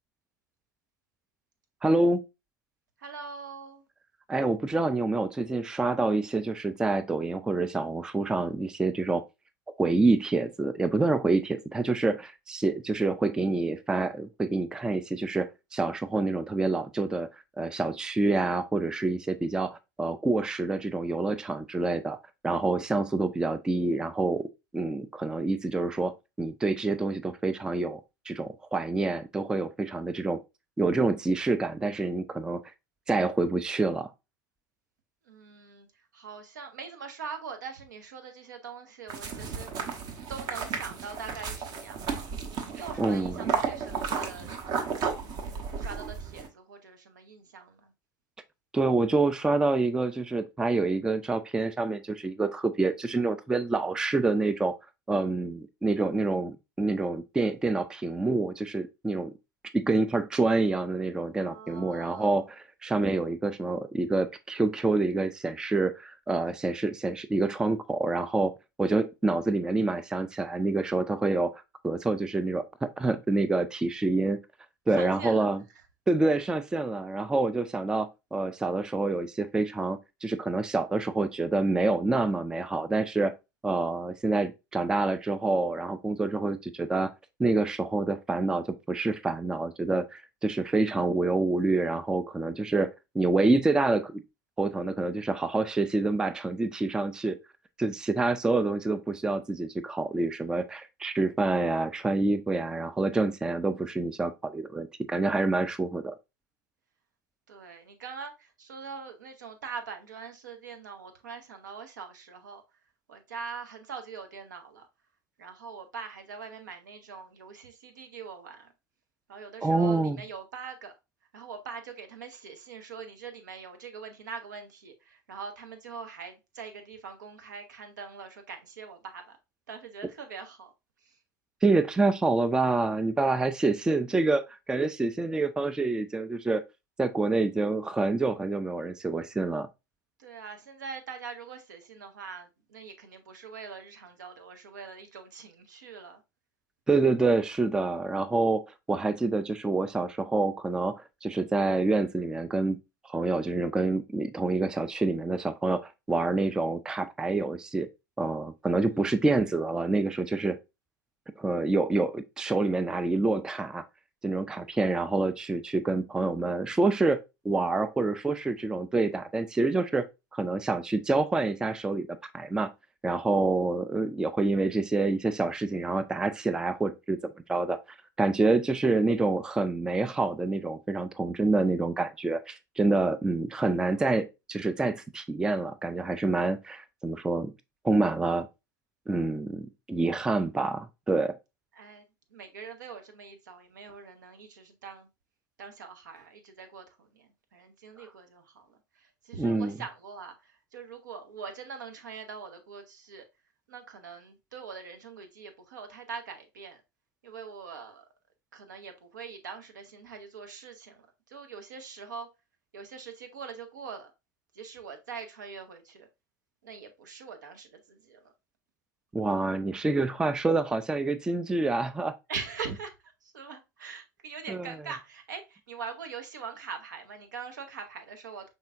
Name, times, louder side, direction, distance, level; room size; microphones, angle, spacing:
voice 1, 1.8-2.2 4.3-9.2 9.8-17.3 17.6-22.2 22.4-24.5 24.7-28.0 28.3-30.4 30.8-32.6 33.1-34.1 43.0-43.4 48.7-54.7 55.1-59.3 59.7-62.4 62.8-68.5 68.8-71.5 71.8-74.4 74.9-75.6 76.1-83.3 83.6-87.1 87.4-92.9 93.1-94.2 94.6-97.4 97.8-106.1 119.6-120.2 131.6-136.6 137.0-139.7 146.9-148.6 148.9-152.8 153.0-157.9 158.2-160.6 161.4-163.8 164.2-167.2 167.4-170.1 170.3-172.1 172.3-172.7 173.0-177.8 178.2-187.5 187.8-188.5 189.1-191.4 199.4-199.8 219.1-222.1 224.5-224.7, right 3 dB, 5° right, 0.3 m, -27 dB
voice 2, 3.0-3.8 35.3-35.9 36.1-39.7 40.3-42.2 42.7-44.6 45.8-47.9 61.4-62.4 75.0-75.5 107.5-112.6 113.1-114.9 115.4-118.7 119.3-120.9 121.3-129.4 129.7-130.7 131.0-131.2 140.2-146.2 158.8-159.2 191.8-192.0 192.3-195.1 195.6-203.2 203.7-206.8 207.2-208.0 208.5-212.3 212.7-214.1 214.5-216.1 216.6-218.3 222.3-222.9 223.2-228.5, right 5 dB, 70° right, 0.8 m, -43 dB
sound 1, 39.1-46.5, right 6 dB, 40° right, 0.9 m, -33 dB
5.5 x 3.7 x 2.4 m
figure-of-eight pair, 80°, 10 cm